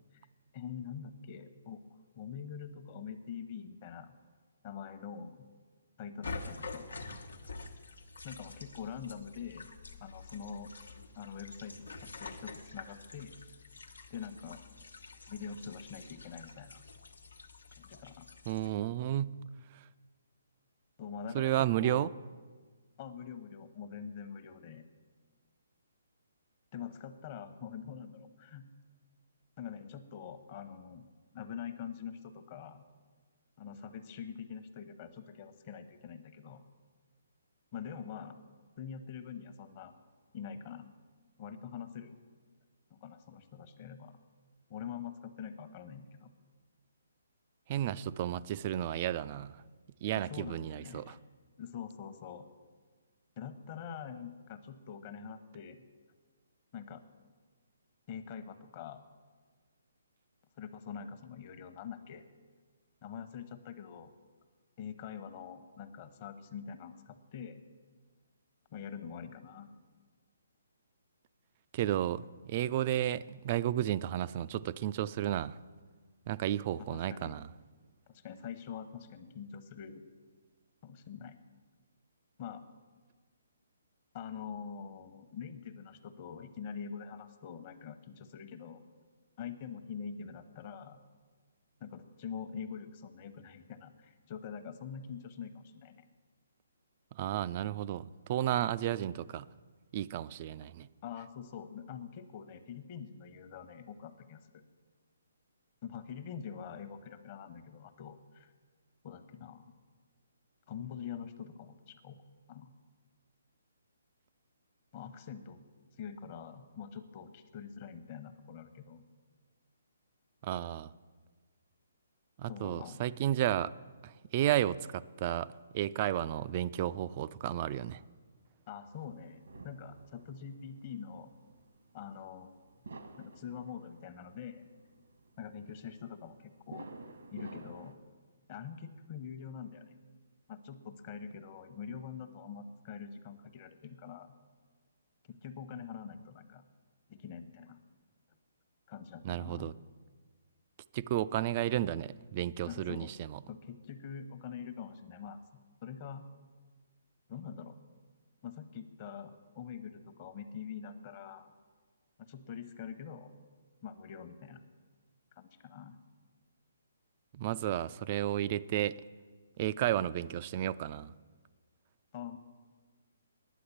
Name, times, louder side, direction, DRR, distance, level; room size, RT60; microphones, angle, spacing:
voice 1, 0.5-4.1 4.6-5.4 6.0-7.1 8.2-9.7 10.0-10.9 11.2-13.3 14.1-14.6 15.3-16.8 17.8-18.3 21.0-21.5 21.8-22.1 23.0-24.9 26.7-28.6 29.6-31.0 31.3-32.8 33.6-36.6 37.7-38.3 38.8-39.9 40.3-40.9 41.4-42.2 42.9-44.1 44.7-46.3 50.1-51.2 51.6-52.5 53.4-55.8 56.7-57.0 58.1-59.0 60.6-62.2 63.0-64.1 64.8-67.6 68.7-69.7 76.9-77.4 78.1-80.0 80.8-81.4 82.4-82.6 84.1-88.8 89.4-91.0 91.8-96.0 101.0-104.6 105.8-108.5 109.0-109.7 110.7-112.2 112.5-112.7 114.9-115.6 116.0-119.0 122.5-123.0 128.7-131.3 131.9-132.7 133.2-134.7 135.4-136.9 137.3-138.0 138.5-140.0 140.5-144.3 145.3-146.7 147.1-147.8 148.9-149.7 152.6-153.1 153.5-155.4 155.8-156.2 157.3-157.8 158.4-161.5 162.2-163.3 163.8-164.6 165.3-166.0 172.1-172.4, left 7 dB, 35° left, 10 dB, 0.9 m, -45 dB
sound 1, 6.2-18.7, left 3 dB, 90° left, 1.0 m, -47 dB
voice 2, 18.5-19.4 21.3-22.1 47.7-49.6 50.0-51.2 71.7-75.6 76.3-77.5 97.1-99.5 99.9-100.9 120.4-120.9 122.4-123.7 124.0-128.0 149.2-149.7 150.9-153.4 167.3-169.0 169.6-171.1, right 12 dB, 35° right, 17 dB, 0.3 m, -32 dB
sound 2, 128.9-138.0, right 3 dB, 80° right, 1.3 m, -51 dB
10.0 x 7.8 x 8.5 m, 1.5 s
hypercardioid pair, 145°, 0 cm